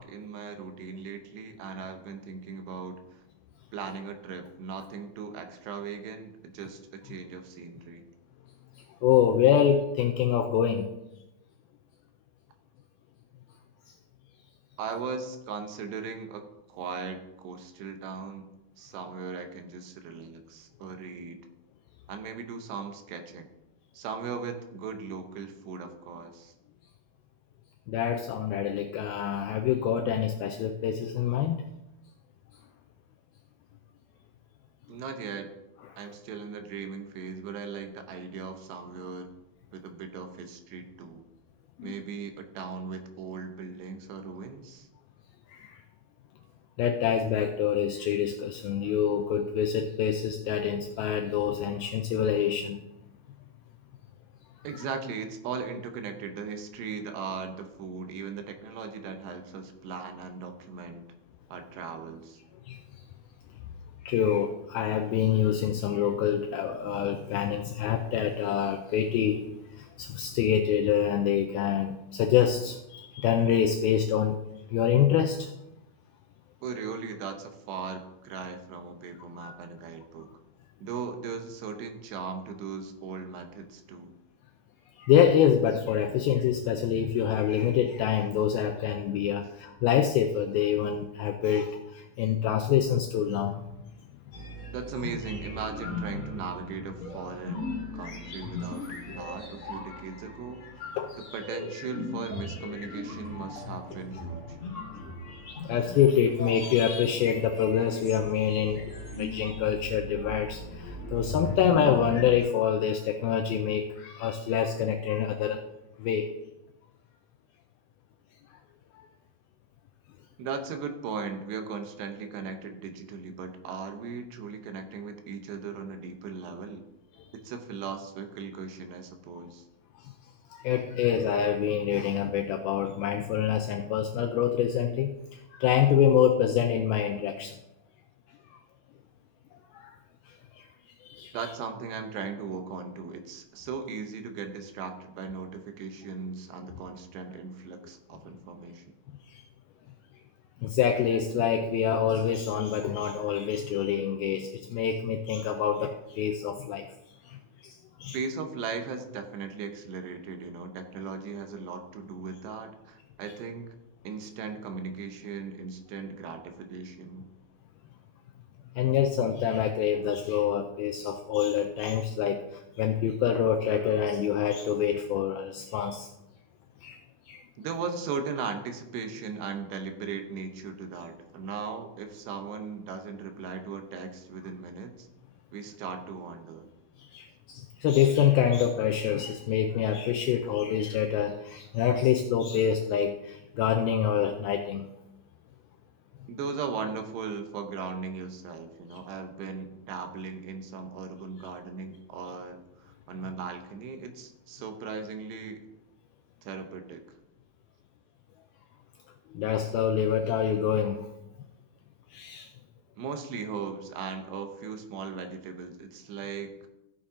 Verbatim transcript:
in my routine lately, and I've been thinking about planning a trip. Nothing too extravagant, just a change of scenery. Oh, where are you thinking of going? I was considering a quiet coastal town, somewhere I can just relax or read, and maybe do some sketching. Somewhere with good local food, of course. That sounds idyllic. Uh, have you got any specific places in mind? Not yet. I'm still in the dreaming phase, but I like the idea of somewhere with a bit of history too. Maybe a town with old buildings or ruins. That ties back to our history discussion. You could visit places that inspired those ancient civilizations. Exactly, it's all interconnected. The history, the art, the food, even the technology that helps us plan and document our travels. True, I have been using some local uh, plannings app that are pretty sophisticated uh, and they can suggest itineraries based on your interest. Oh, really, that's a far cry from a paper map and a guidebook. Though there's a certain charm to those old methods too. There is, but for efficiency, especially if you have limited time, those apps can be a lifesaver. They even have built in translations tool now. That's amazing. Imagine trying to navigate a foreign country without that a few decades ago. The potential for miscommunication must have been huge. Absolutely, it makes you appreciate the progress we have made in bridging culture divides. Though sometimes I wonder if all this technology make us less connected in other way. That's a good point. We are constantly connected digitally, but are we truly connecting with each other on a deeper level? It's a philosophical question, I suppose. It is. I have been reading a bit about mindfulness and personal growth recently, trying to be more present in my interaction. That's something I'm trying to work on too. It's so easy to get distracted by notifications and the constant influx of information. Exactly, it's like we are always on but not always truly engaged. It makes me think about the pace of life. Pace of life has definitely accelerated, you know. Technology has a lot to do with that. I think instant communication, instant gratification. And yet sometimes I crave the slower pace of older times, like when people wrote letter and you had to wait for a response. There was a certain anticipation and deliberate nature to that. Now, if someone doesn't reply to a text within minutes, we start to wonder. It's a different kind of pressures. It makes me appreciate hobbies that are inherently slow paced, like gardening or writing. Those are wonderful for grounding yourself. You know, I've been dabbling in some urban gardening or on my balcony. It's surprisingly therapeutic. That's lovely. What are you going? Mostly herbs and a few small vegetables. It's like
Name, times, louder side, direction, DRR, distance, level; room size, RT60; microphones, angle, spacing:
voice 1, 0.0-3.0 3.7-8.0 14.8-16.4 16.7-18.5 18.8-21.4 22.1-23.5 23.9-26.5 34.9-35.5 36.0-39.3 39.7-41.2 41.8-44.9 54.6-61.0 61.5-62.4 76.6-80.3 80.8-84.1 94.7-100.6 101.3-104.4 120.4-126.8 127.3-129.7 141.3-148.8 158.1-163.7 164.0-167.3 177.6-185.1 185.5-186.7 196.3-205.6 206.4-207.0 213.0-216.7, right 5 dB, 80° right, 7 dB, 3.1 m, -38 dB
voice 2, 8.8-10.9 27.9-31.6 35.9-36.0 41.8-42.0 45.5-45.8 46.8-52.8 62.7-62.8 64.0-69.5 69.7-74.4 74.7-75.5 79.4-79.5 85.0-93.7 101.0-101.1 105.6-108.8 109.1-115.6 116.0-116.3 130.0-130.1 130.5-137.6 139.7-140.0 140.3-140.7 141.0-141.4 149.3-149.4 150.6-156.9 157.2-158.2 168.8-176.1 176.8-177.0 177.3-177.4 187.0-194.9 209.3-211.1 212.1-212.5, left 9 dB, 90° left, 5 dB, 2.1 m, -26 dB
sound 1, 94.3-112.4, left 2 dB, 35° left, 2.8 m, -38 dB
14.0 x 7.2 x 3.7 m, 0.91 s
omnidirectional pair, 4.9 m